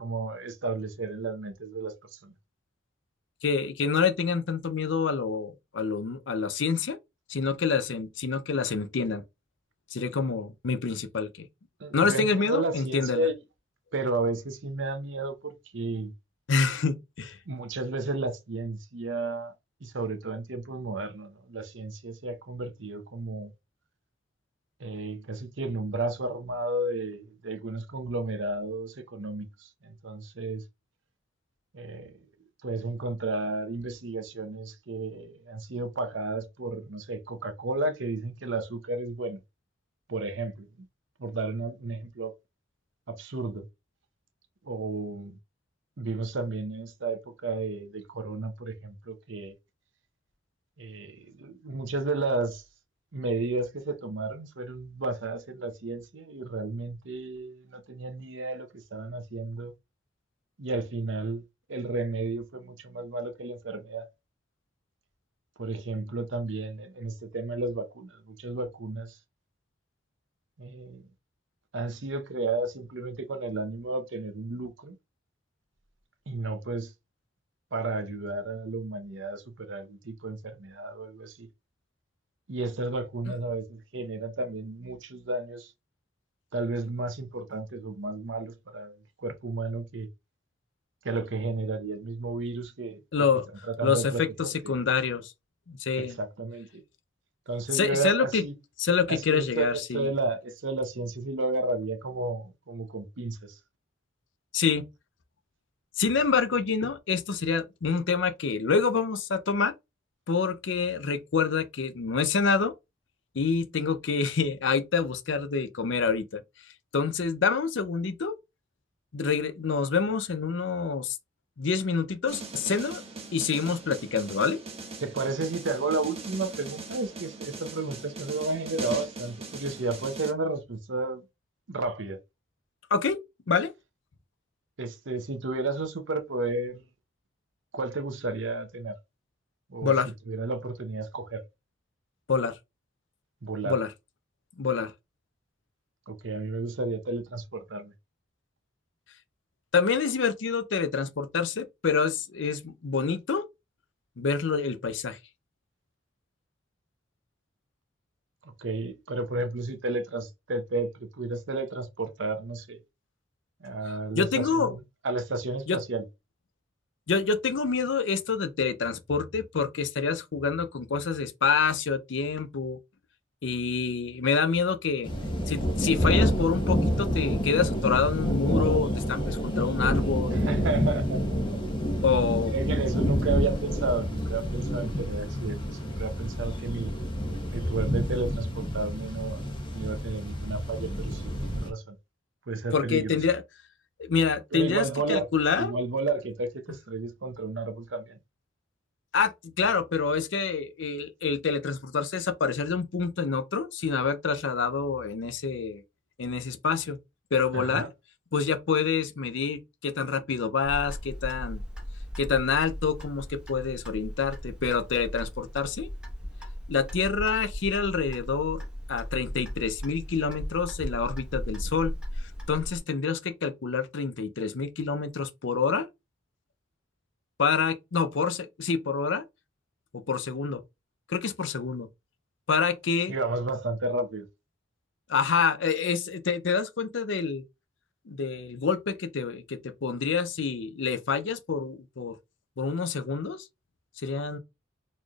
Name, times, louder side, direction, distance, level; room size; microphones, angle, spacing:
voice 1, 0.0-2.3 11.8-13.3 13.9-16.1 17.5-19.5 19.8-23.5 24.8-30.6 31.7-32.2 32.6-39.4 40.1-40.7 41.2-42.3 43.1-43.7 44.6-45.4 46.0-49.5 50.8-52.6 53.1-59.7 60.6-61.4 61.7-64.1 65.6-69.2 70.6-71.1 71.7-75.0 76.3-76.9 77.7-81.5 82.5-85.7 86.5-90.1 91.0-93.2 93.6-94.7 96.0-96.8 97.5-98.5 99.1-103.5 125.0-131.2 131.7-132.2 134.8-136.8 137.7-138.9 139.7-139.9 140.3-141.4 143.4-143.8 146.1-147.9 158.4-162.8 163.6-166.0 180.3-181.5 182.5-186.9 187.5-192.0 192.5-193.2 194.5-195.3 195.5-198.2 207.5-207.9 233.1-234.3, right 3 dB, 75° right, 0.8 m, -32 dB
voice 2, 3.4-7.0 7.3-9.2 9.9-11.5 11.9-13.3 16.5-17.4 93.1-93.5 93.8-95.3 95.7-96.2 97.7-98.4 98.8-100.1 104.5-104.9 106.0-109.7 110.3-112.7 113.3-116.4 116.9-118.4 119.1-121.2 121.6-123.0 123.3-124.6 132.9-133.2 133.5-133.7 139.8-140.1 142.3-142.6 143.6-143.9 144.6-144.9 149.7-153.4 154.2-155.2 164.1-164.7 165.7-165.8 167.1-172.8 173.4-175.1 175.5-180.4 182.0-182.5 192.7-193.4 194.0-195.7 199.1-205.8 206.2-207.0 207.3-207.9 208.3-211.6 212.2-215.9 216.7-218.6 218.9-221.9 222.5-225.9 227.4-229.2 229.9-230.6 231.1-231.9 232.5-233.1 235.1-237.4 238.1-242.1 242.6-243.4 244.0-244.4, left 5 dB, 70° left, 0.6 m, -27 dB
sound 1, 122.3-130.3, right 3 dB, 30° right, 1.1 m, -40 dB
sound 2, 175.0-191.7, equal, 25° left, 1.0 m, -28 dB
Clock, 210.6-222.8, equal, 5° right, 1.1 m, -37 dB
4.2 x 3.2 x 2.4 m
head